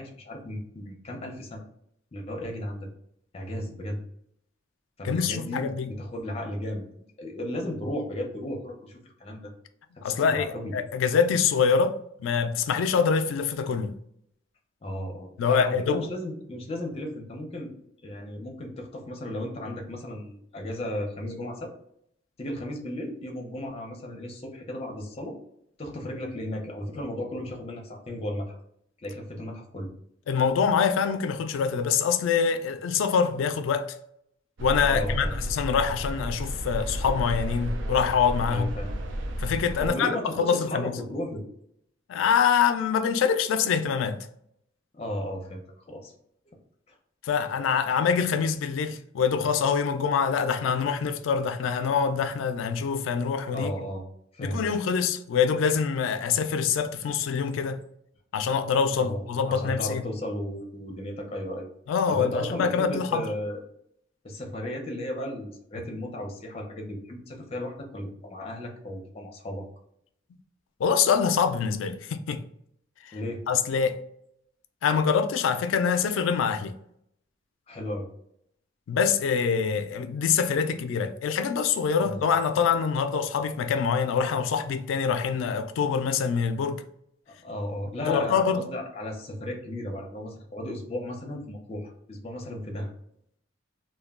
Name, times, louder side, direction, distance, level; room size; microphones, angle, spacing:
voice 1, 0.0-1.6 2.1-2.9 3.3-4.0 5.0-6.8 7.2-9.5 10.0-10.7 14.8-17.7 18.0-21.7 22.4-25.4 25.8-28.6 29.0-29.9 34.9-35.4 38.5-38.9 39.8-41.4 44.9-46.1 46.9-47.0 53.5-54.0 54.3-54.6 59.0-61.7 62.1-63.6 64.2-69.7 73.1-73.5 77.7-78.1 82.0-82.2 87.4-92.9, left 1 dB, 30° left, 0.6 m, -35 dB
voice 2, 5.0-5.9 10.0-13.9 15.4-16.0 30.3-33.9 34.6-38.7 39.4-40.1 40.4-40.9 42.1-44.2 47.2-53.7 54.4-57.8 58.3-60.0 61.9-63.2 70.8-72.4 73.5-74.0 74.8-76.7 78.9-86.8 88.1-88.6, left 6 dB, 85° left, 0.3 m, -25 dB
sound 1, 34.6-39.9, equal, 75° right, 0.4 m, -32 dB
2.2 x 2.1 x 3.4 m
head